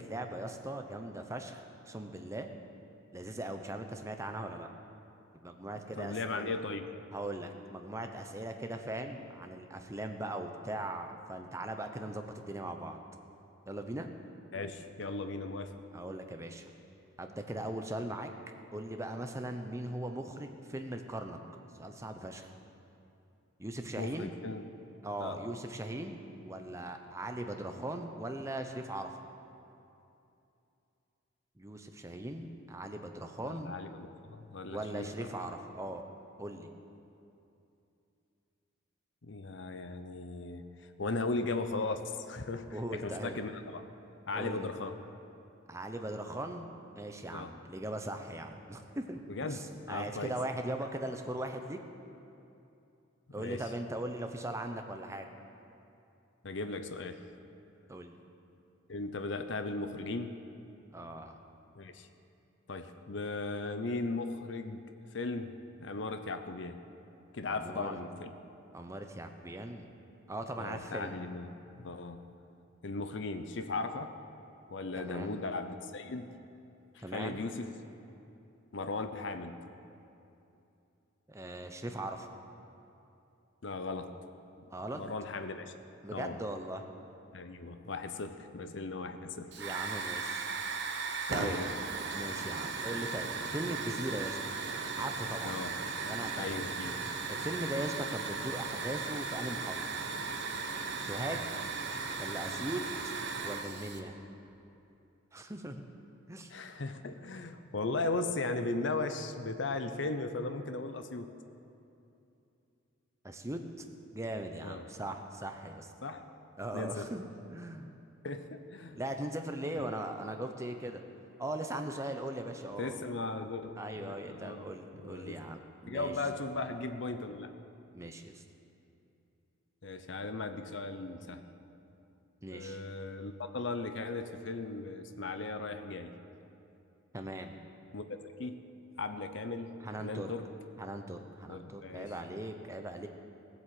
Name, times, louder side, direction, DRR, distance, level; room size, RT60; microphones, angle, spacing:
voice 1, 0.1-2.5 3.1-4.7 5.4-6.6 7.1-13.0 13.7-14.1 15.9-16.6 17.2-18.3 18.7-21.4 21.8-22.5 23.6-24.4 25.0-29.1 31.6-33.7 34.7-36.0 36.4-36.7 42.7-43.4 44.3-44.7 45.7-46.7 46.9-51.8 53.3-55.3 57.9-58.2 60.9-61.4 67.5-68.0 68.7-69.9 70.3-71.1 75.0-75.4 77.0-77.5 81.3-82.3 84.7-85.0 86.0-86.8 89.6-90.5 91.3-91.6 92.1-94.4 94.9-95.6 96.0-96.6 97.3-99.9 101.0-101.4 102.2-102.8 103.4-104.1 105.3-105.8 106.3-106.5 113.2-113.6 114.1-115.9 116.6-117.3 117.5-117.9 118.9-121.0 121.4-123.0 123.8-126.1 127.9-128.4 132.4-132.8 137.1-137.6 139.8-140.3 140.8-143.1, right 1 dB, 15° right, 5 dB, 0.8 m, -39 dB
voice 2, 5.7-6.9 14.5-15.8 24.0-24.7 25.2-25.4 33.4-35.3 39.2-43.8 44.3-45.0 47.3-47.5 49.3-50.3 53.4-53.6 56.4-57.2 58.9-60.4 61.7-62.1 62.7-64.8 65.1-65.5 65.8-66.8 67.3-68.3 70.6-72.3 72.8-74.2 74.7-76.3 76.9-77.7 78.7-79.6 83.6-84.2 85.0-85.7 86.1-86.4 87.3-89.6 91.4-91.7 95.4-95.7 96.4-97.0 106.5-111.3 114.6-114.8 116.0-116.3 116.7-117.1 118.2-119.0 122.7-124.7 124.9-125.4 125.9-127.5 129.8-131.5 132.5-136.1 137.9-138.6 139.0-139.7 140.0-140.5 141.5-142.1, left 3 dB, 60° left, 9 dB, 0.7 m, -37 dB
Hiss / Fire, 89.5-104.0, right 4 dB, 55° right, 1.1 m, -37 dB
17.0 x 8.2 x 7.6 m, 2.7 s
head